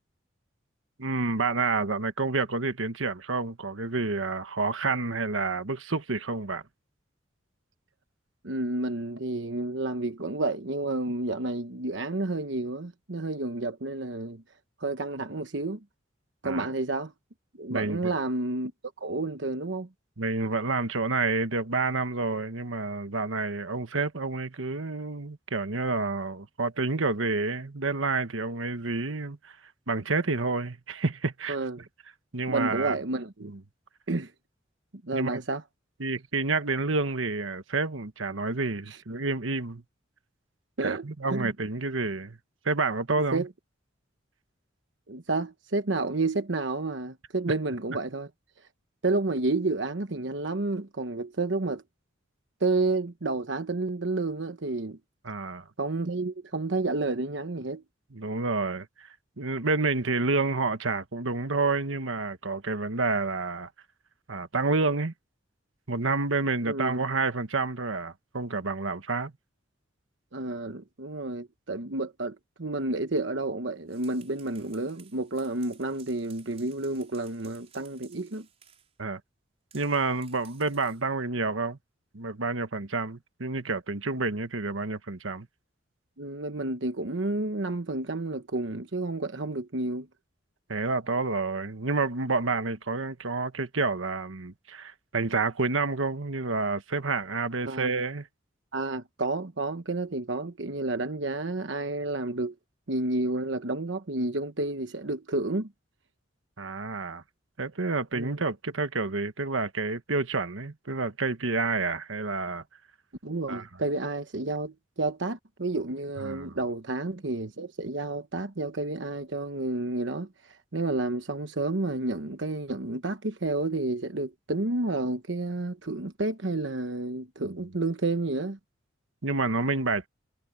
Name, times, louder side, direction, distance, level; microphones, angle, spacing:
voice 1, 1.0-6.6 16.4-16.7 17.7-18.1 20.2-29.6 29.9-31.6 32.3-33.0 33.4-33.6 35.1-35.4 36.0-39.8 40.8-42.4 42.6-43.4 55.2-55.7 58.1-59.1 59.4-63.7 64.3-65.1 65.9-69.3 79.0-79.2 79.7-81.8 82.1-85.5 90.7-98.3 106.6-107.2 107.6-112.6 113.5-113.7 116.2-116.5 127.4-127.7 129.2-130.1, right 3 dB, 90° right, 1.4 m, -29 dB
voice 2, 8.4-14.4 14.8-15.8 16.4-17.1 17.6-18.7 19.0-19.9 31.5-31.8 32.5-33.5 34.1-34.3 35.0-35.6 38.9-39.0 40.8-41.5 43.3-43.5 45.1-48.3 49.0-51.8 52.6-55.0 55.8-57.8 66.6-67.0 70.3-78.5 86.2-90.1 97.7-97.9 98.7-102.5 102.9-105.7 108.1-108.4 113.2-128.6, right 2 dB, 65° right, 1.1 m, -30 dB
sound 1, 73.7-78.9 79.7-81.1, right 8 dB, 35° right, 5.2 m, -57 dB
head